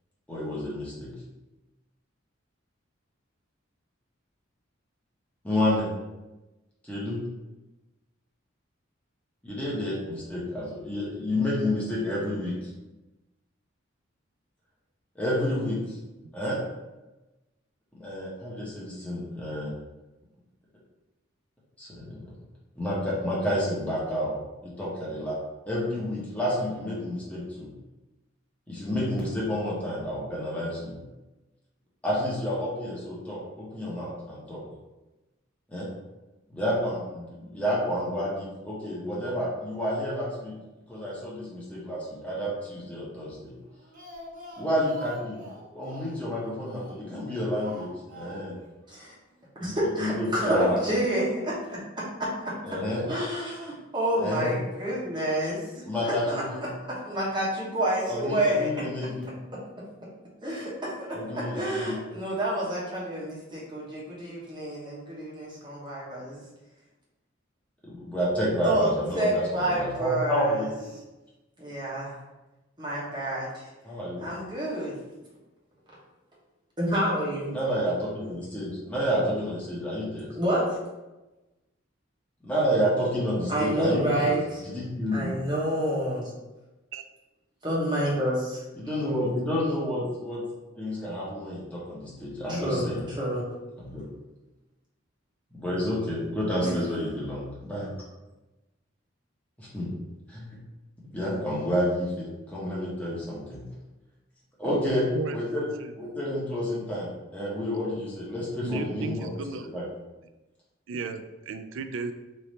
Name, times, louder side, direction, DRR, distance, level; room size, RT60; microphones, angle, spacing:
voice 1, 0.3-1.1 5.4-5.9 6.8-7.2 9.4-12.5 15.1-15.8 16.3-16.6 17.9-19.7 21.8-22.3 22.7-24.4 24.6-25.4 25.7-27.7 28.7-31.0 32.0-34.6 35.7-35.9 36.5-40.5 40.9-43.5 44.6-48.5 49.6-50.8 52.6-53.0 54.2-54.6 55.9-56.6 58.1-59.3 61.1-62.0 67.8-70.8 73.8-74.3 77.5-80.3 82.4-84.3 84.6-85.3 88.7-90.4 90.8-93.0 93.8-94.0 95.5-97.9 99.6-99.9 100.3-100.6 101.1-103.6 104.6-105.0 105.3-105.7 106.0-109.3 109.6-109.8, equal, 5° left, -7 dB, 1.1 m, -30 dB
Speech, 43.6-47.1 47.6-48.7 49.0-49.1 49.4-49.5, equal, 40° right, 0.8 m, -45 dB
voice 2, 49.6-52.8 53.1-56.4 56.9-58.7 60.4-66.4 68.6-68.9 69.1-70.7 71.6-72.1 72.8-73.7 74.2-75.0 76.8-77.5 80.3-80.8 83.5-84.6 85.1-86.3 87.6-88.6 92.5-92.9 93.2-93.4 96.6-96.7, right 1 dB, 25° right, -6 dB, 1.1 m, -29 dB
voice 3, 105.1-105.9 108.6-109.7 110.9-112.1, right 4 dB, 70° right, 9 dB, 0.3 m, -35 dB
3.3 x 2.8 x 4.1 m, 1.1 s
head